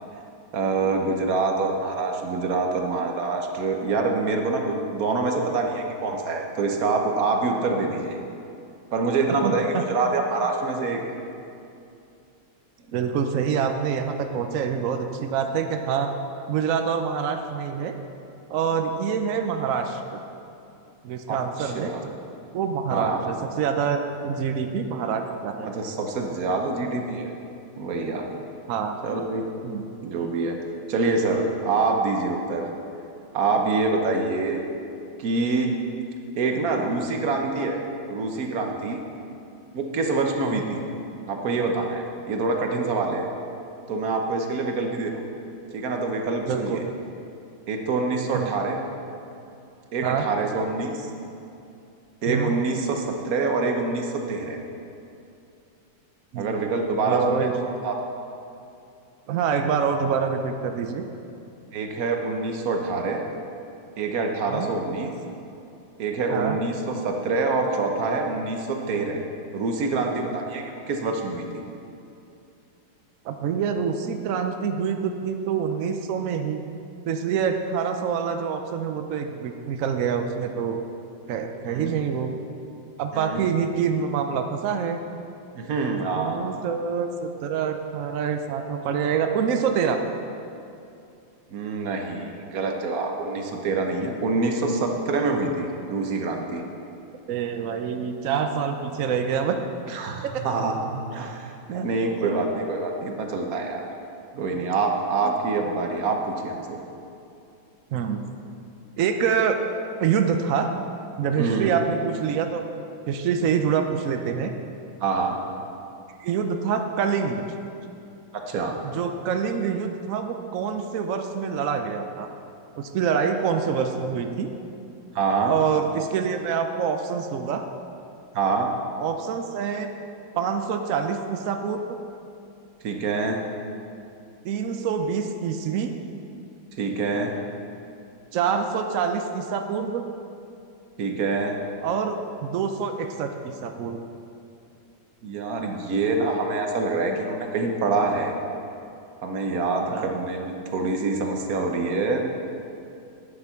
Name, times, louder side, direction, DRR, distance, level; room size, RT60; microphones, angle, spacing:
voice 1, 0.5-8.2 8.9-11.1 21.3-22.1 22.9-23.3 25.6-27.3 27.8-28.3 29.0-29.4 30.0-30.6 30.9-32.7 33.3-34.6 35.2-35.7 36.4-37.8 38.1-39.0 39.7-40.8 41.3-43.2 43.9-45.2 45.7-46.8 47.7-48.8 49.9-51.0 52.2-54.6 56.4-57.9 61.7-63.2 64.0-65.1 66.0-69.2 69.5-71.6 81.7-81.9 83.1-83.4 85.5-86.4 91.5-96.6 99.9-103.8 104.3-106.8 111.4-111.7 115.0-115.4 118.3-118.8 125.1-125.6 128.3-128.7 132.8-133.4 136.8-137.3 141.0-141.6 145.2-148.3 149.2-152.2, right 3 dB, 55° right, 3 dB, 1.2 m, -26 dB
voice 2, 9.4-9.8 12.9-16.1 16.5-17.9 18.5-20.2 21.0-21.9 22.5-25.7 28.7-28.9 29.6-29.9 46.4-46.8 48.3-48.5 50.0-50.3 52.3-52.5 56.3-56.5 57.1-57.5 59.3-61.1 64.5-64.7 66.3-66.6 73.2-76.6 77.1-80.8 81.3-82.3 83.0-85.0 86.1-90.0 97.3-99.6 100.2-100.4 101.7-101.9 102.1-102.4 105.2-105.3 107.9-108.3 109.0-109.6 110.0-110.7 111.2-112.6 113.1-114.5 116.2-117.4 118.8-122.3 122.8-124.5 125.5-127.6 129.0-129.9 130.3-132.0 134.4-135.9 138.3-140.0 141.8-144.0 149.9-150.2, right 7 dB, 85° right, 6 dB, 0.7 m, -26 dB
9.1 x 8.1 x 5.7 m, 2.7 s
omnidirectional pair, 2.2 m